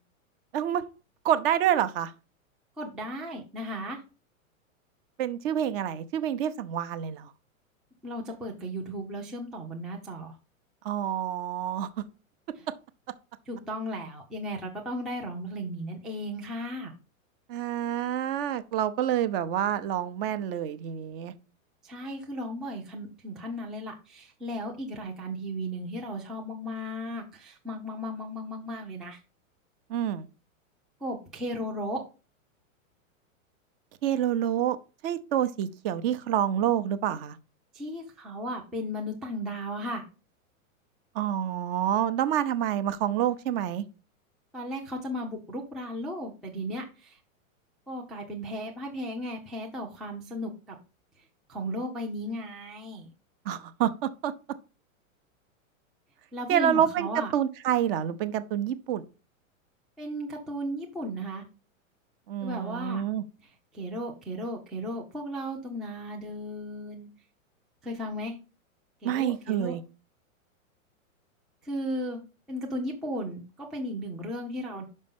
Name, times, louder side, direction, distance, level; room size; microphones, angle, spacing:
voice 1, 0.5-0.8 1.2-2.1 5.2-7.3 10.8-11.9 17.5-21.3 29.9-30.3 34.0-34.8 35.0-37.4 41.1-43.8 53.5-54.3 56.5-59.0 62.3-63.2 69.0-69.8, right 10 dB, 45° right, 0.8 m, -27 dB
voice 2, 2.8-4.0 8.0-10.3 12.6-12.7 13.5-16.9 21.8-29.2 31.0-32.0 37.7-40.0 44.5-47.2 47.9-50.8 51.5-53.1 56.3-57.3 60.0-61.4 62.4-63.0 63.7-67.1 67.8-68.3 69.0-69.8 71.6-72.2 72.5-74.8, equal, ahead, 0.4 m, -35 dB
5.4 x 5.3 x 5.3 m
hypercardioid pair, 140°, 41 cm